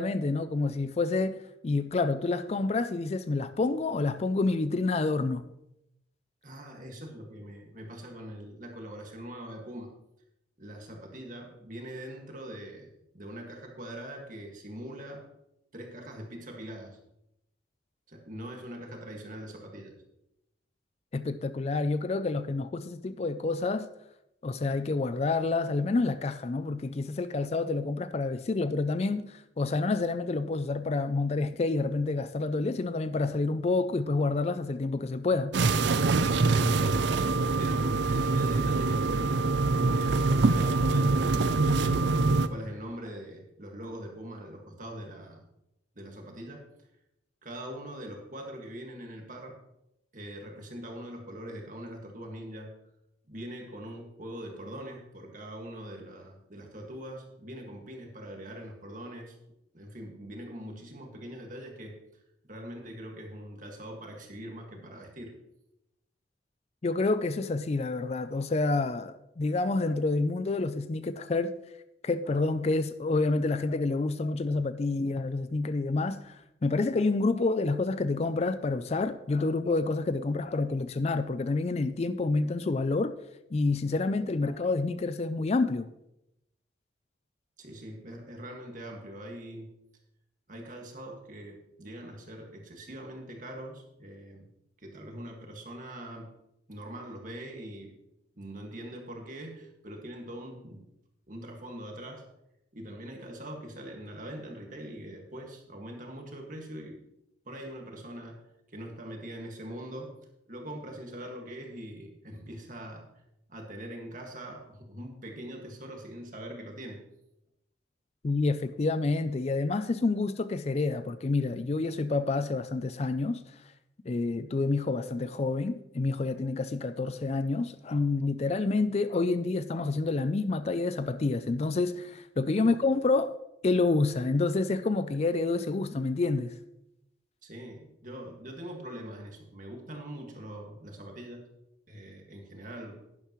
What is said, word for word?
¿no? Como si fuese, y claro, tú las compras y dices, ¿me las pongo o las pongo en mi vitrina de adorno? Ah, eso es lo que me, me pasa con el- la colaboración nueva de Puma. La zapatilla viene dentro de, de una caja cuadrada que simula tres cajas de pizza apiladas. O sea, no es una caja tradicional de zapatillas. Espectacular. Yo creo que los que nos gusta ese tipo de cosas, o sea, hay que guardarlas, al menos la caja, ¿no? Porque quizás el calzado te lo compras para vestirlo, pero también, o sea, no necesariamente lo puedes usar para montar skate y de repente gastarla todo el día, sino también para salir un poco y después guardarlas hasta el tiempo que se pueda. ¿Cuál es el nombre de los logos de Puma en los costados de la, de la zapatilla? Cada uno de los cuatro que vienen en el par eh, representa uno de los colores de cada una de las tortugas ninja. Viene con un juego de cordones por cada una de, la- de las tortugas. Viene con pines para agregar en los cordones. En fin, viene con muchísimos pequeños detalles que realmente creo que es un calzado para exhibir más que para vestir. Yo creo que eso es así, la verdad. O sea, digamos, dentro del mundo de los sneakerhead, que, perdón, que es obviamente la gente que le gusta mucho las zapatillas, los sneakers y demás, me parece que hay un grupo de las cosas que te compras para usar y otro grupo de cosas que te compras para coleccionar, porque también en el tiempo aumentan su valor y sinceramente el mercado de sneakers es muy amplio. Sí, sí, es, es realmente amplio. Hay, hay calzados que llegan a ser excesivamente caros, eh, que tal vez una persona normal los ve y no entiende por qué, pero tienen todo un, un trasfondo atrás. Y también hay calzados que salen a la venta en retail y que después aumentan mucho de precio y por ahí una persona que no está metida en ese mundo lo compra sin saber lo que es y empieza a tener en casa un pequeño tesoro sin saber que lo tiene. Y efectivamente, y además es un gusto que se hereda, porque mira, yo ya soy papá hace bastantes años, eh, tuve mi hijo bastante joven, y mi hijo ya tiene casi catorce años, y literalmente hoy en día estamos haciendo la misma talla de zapatillas, entonces lo que yo me compro, él lo usa, entonces es como que ya heredó ese gusto, ¿me entiendes? Sí, yo, yo tengo problemas en eso. Me gustan mucho lo- las zapatillas eh, en general.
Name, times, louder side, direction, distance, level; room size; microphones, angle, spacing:
voice 1, 0.0-5.5 21.1-23.9 24.4-35.6 66.8-71.5 72.0-83.2 83.5-85.9 118.2-123.7 124.1-133.4 133.6-136.5, left 3 dB, 35° left, 0.4 m, -28 dB
voice 2, 6.4-9.9 10.6-15.3 15.7-17.0 18.1-20.0 36.4-39.5 39.9-45.4 46.0-46.9 47.4-49.6 50.1-52.8 53.3-59.4 59.7-62.0 62.4-65.4 87.6-89.7 90.5-94.5 94.8-96.4 96.7-98.0 98.4-100.9 101.3-102.3 102.7-107.0 107.4-108.4 108.7-110.2 110.5-113.1 113.5-117.1 132.6-132.8 137.4-141.5 141.9-143.1, right 1 dB, 45° right, 1.9 m, -43 dB
sound 1, 35.5-42.5, right 3 dB, 65° right, 0.5 m, -24 dB
11.0 x 10.5 x 3.1 m
head